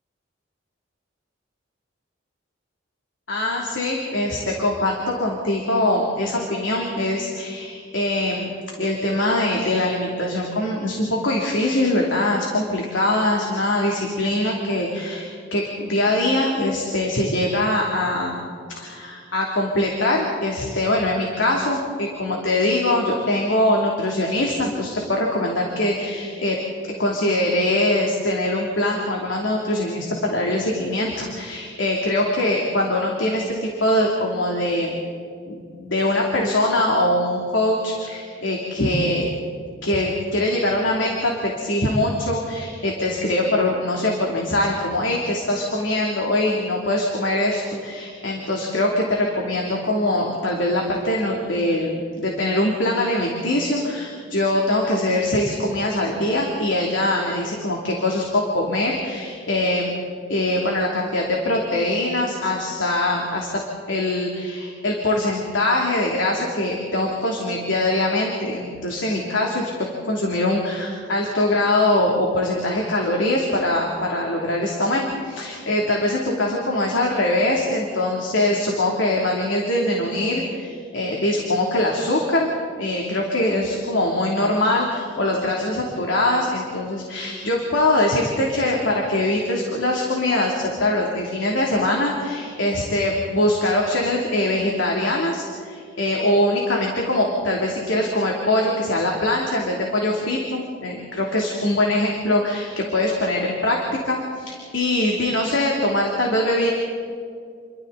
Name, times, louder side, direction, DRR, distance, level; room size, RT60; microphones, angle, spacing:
voice 1, 3.3-8.5 8.8-15.2 15.5-18.4 18.8-26.6 27.0-34.9 35.5-39.3 39.8-59.9 60.3-63.5 63.9-69.6 70.0-82.5 82.8-103.8 104.0-106.7, left 1 dB, 85° left, -2 dB, 3.0 m, -22 dB
29.0 x 23.5 x 4.1 m, 2.2 s
head